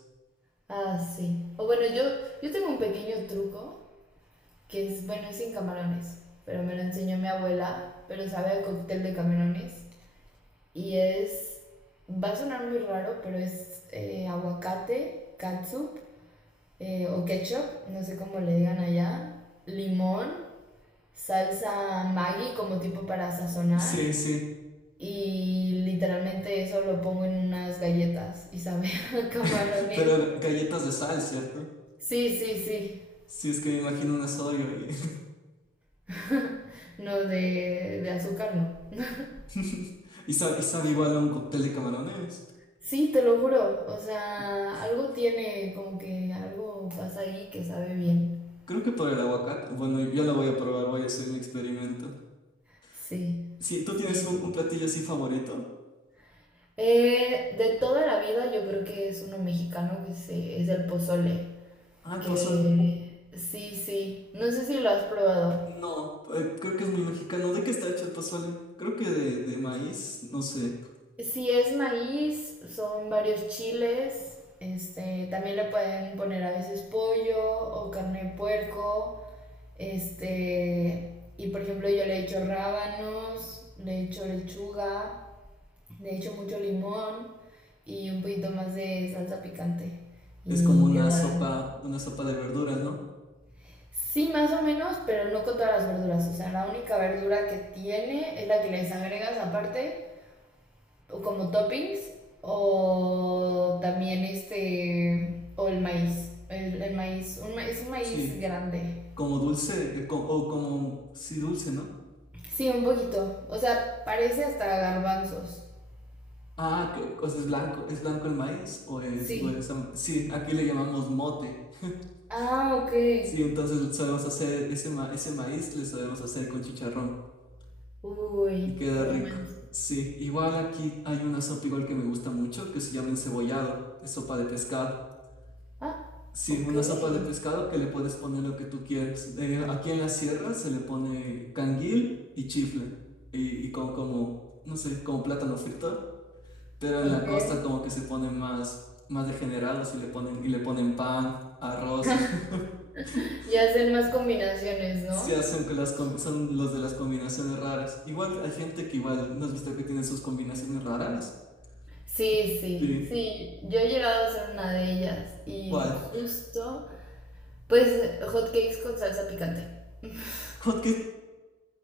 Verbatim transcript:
Ah, sí. O bueno, yo, yo tengo un pequeño truco que es, bueno, es sin camarones, pero me lo enseñó mi abuela, pero sabe a cóctel de camarones. Y es, va a sonar muy raro, pero es eh, aguacate, catsup eh, o ketchup, no sé cómo le digan allá, limón, salsa Maggi como tipo para sazonar. Sí, sí. Y literalmente eso lo pongo en unas galletas y sabe a camarones. Pero galletas de sal, ¿cierto? Sí, sí, sí. Sí, es que me imagino un asodio y... No, de, de azúcar no. ¿Y sabe, ¿Y sabe igual a un cóctel de camarones? Sí, te lo juro. O sea, algo tiene, como que algo pasa ahí que sabe bien. Creo que por el aguacate. Bueno, yo lo voy a probar, voy a hacer un experimento. Sí. Sí, ¿tú tienes un, un platillo así favorito? Eh, de toda la vida yo creo que es uno mexicano, que se, es el pozole. Ah, el pozole. Sí, sí. No sé si lo has probado. No, eh, creo que es muy mexicano. ¿De qué está hecho el pozole? Creo que de, de maíz, no sé. Sí, es maíz, son varios chiles. Este, también le pueden poner a veces pollo o carne de puerco. Este... Y por ejemplo yo le echo rábanos, le echo lechuga, le echo mucho limón y un poquito más de salsa picante. Es como una sopa, una sopa de verduras, ¿no? Sí, más o menos, pero no con todas las verduras. O sea, la única verdura que tiene es la que les agregas aparte, o como toppings, o también este, o el maíz. El, el maíz, un ma- es un maíz sí. grande. Como dulce, o como, como, sí, dulce, ¿no? Sí, un poquito. O sea, parece hasta garbanzos. Ah, o sea, ¿es blanco? ¿Es blanco el maíz? ¿O es, sí. O es, sí, aquí le llamamos mote. Ah, ok. Sí, entonces sabemos hacer ese, ma- ese maíz, le sabemos hacer con chicharrón. Uy. Y queda rico. Momento. Sí, igual aquí hay una sopa igual que me gusta mucho, que se llama encebollado, es sopa de pescado. Ah. Sí, okay. Una sopa de pescado que le puedes poner lo que tú quieras. Eh, aquí en la sierra se le pone canguil y chifle y, y como, como, no sé, como plátano frito, pero en okay. la costa como que se pone más, más degenerados y le ponen, y le ponen pan, arroz. Y hacen más combinaciones, ¿no? Sí, hacen que las, son los de las combinaciones raras. Igual hay gente que igual, ¿no has visto que tienen sus combinaciones raras? Sí, sí, sí, sí, yo he llegado a hacer una de ellas y ¿cuál? Justo, pues hotcakes con salsa picante. ¿Hotcakes?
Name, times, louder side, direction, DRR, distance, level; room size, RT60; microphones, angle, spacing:
voice 1, 0.7-3.8 4.7-9.9 10.7-11.5 12.1-13.6 13.9-15.9 16.8-20.4 21.2-24.1 25.0-30.1 32.1-33.0 36.1-39.4 42.8-48.7 52.9-53.7 54.1-54.3 56.8-61.7 62.2-65.8 71.2-74.3 74.6-79.2 79.8-85.2 85.9-87.3 87.9-90.1 90.4-91.6 93.6-100.0 101.1-102.1 102.4-109.2 112.3-115.7 119.2-119.5 122.3-123.3 128.0-129.5 135.8-136.0 136.5-137.3 147.0-147.5 152.0-152.4 153.0-155.3 162.1-167.1 167.7-170.6, equal, 5° right, -1 dB, 1.2 m, -29 dB
voice 2, 23.8-24.4 29.4-31.7 33.3-35.1 39.5-42.4 44.7-44.8 48.7-52.1 52.8-53.0 53.6-55.6 62.0-62.6 65.7-70.7 90.5-93.0 108.1-108.3 109.2-111.9 116.6-121.9 122.4-122.5 123.3-127.1 128.8-129.4 129.7-133.8 134.0-134.9 136.3-142.1 142.4-142.9 143.3-144.3 144.6-146.0 146.8-148.7 149.1-151.3 151.6-152.6 153.0-153.5 155.1-161.3 162.8-163.0 165.7-166.3 170.6-170.9, left 1 dB, 25° left, -2 dB, 3.8 m, -30 dB
24.5 x 13.5 x 3.5 m, 1.2 s
head